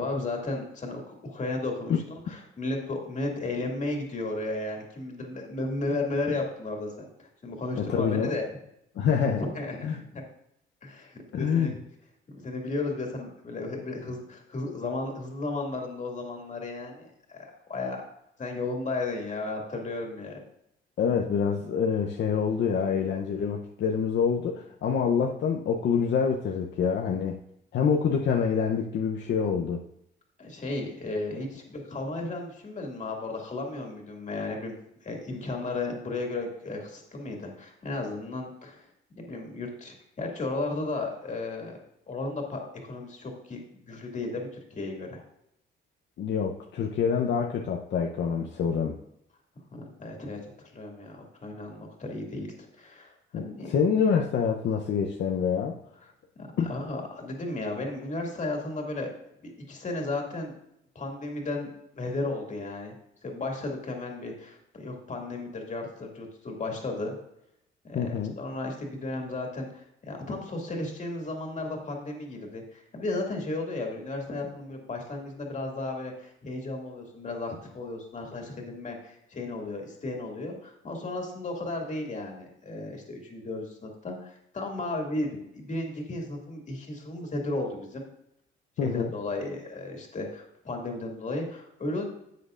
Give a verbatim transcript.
Abi zaten sen Uk- Ukrayna'da okumuştun. Millet bu- millet eğlenmeye gidiyor oraya yani. Kim bilir ne- ne- neler neler yaptın orada sen. Şimdi E konuşturma tabii beni canım. de. Bir de seni, seni biliyoruz ya sen böyle, böyle hız, hız, zaman, hızlı zamanlarında o zamanlar yani. E, Baya sen yolundaydın ya, ben hatırlıyorum ya. Evet biraz e, şey oldu ya, eğlenceli vakitlerimiz oldu. Ama Allah'tan okulu güzel bitirdik ya. Hani hem okuduk hem eğlendik gibi bir şey oldu. Şey, e, hiç bir kalmayı falan düşünmedin mi abi? Orada kalamıyor muydun veya ne bileyim, e, imkanları buraya göre e, kısıtlı mıydı? En azından ne bileyim yurt. Gerçi oralarda da e, oranın da pa- ekonomisi çok ki güçlü değil değil mi Türkiye'ye göre? Yok, Türkiye'den daha kötü hatta ekonomisi oranın. Ha, evet evet hatırlıyorum ya. Ukrayna'nın o kadar iyi değildi. Hani Senin üniversite hayatı nasıl geçti Emre ya? ya, aa, dedim ya benim üniversite hayatında böyle bir iki sene zaten pandemiden heder oldu yani. İşte başladık hemen bir, yok pandemidir, cartıdır, curtudur başladı. Hı Ee, hı. Sonra işte bir dönem zaten ya tam sosyalleşeceğimiz zamanlarda pandemi girdi. Ya bir de zaten şey oluyor ya, böyle üniversite hayatının böyle başlangıcında biraz daha böyle heyecanlı oluyorsun, biraz aktif oluyorsun, arkadaşlık edinme şeyin oluyor, isteğin oluyor. Ama sonrasında o kadar değil yani. Ee, işte üçüncü dördüncü sınıfta. Tamam abi, bir, birinci, ikinci sınıfım, ikinci sınıfımız heder oldu bizim. Hı Şeyden hı. dolayı, e, işte pandemiden dolayı. Öyle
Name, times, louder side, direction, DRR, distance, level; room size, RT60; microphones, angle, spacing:
voice 1, 0.0-8.4 9.4-10.2 10.8-11.7 12.3-18.0 18.4-20.4 30.4-38.9 39.2-41.8 42.1-45.2 49.7-53.7 56.4-59.1 59.4-60.5 61.0-62.9 63.2-67.2 67.8-88.0 88.8-92.1, left 2 dB, 40° left, 1 dB, 2.2 m, -34 dB
voice 2, 7.8-8.4 9.0-9.4 9.8-10.0 11.3-11.8 21.0-27.4 27.7-29.8 46.2-49.0 53.3-55.8 56.6-56.7 67.9-68.4 88.8-89.1, left 6 dB, 65° left, 1 dB, 0.7 m, -26 dB
11.5 x 7.8 x 2.5 m, 0.79 s
cardioid pair, 90°, 20 cm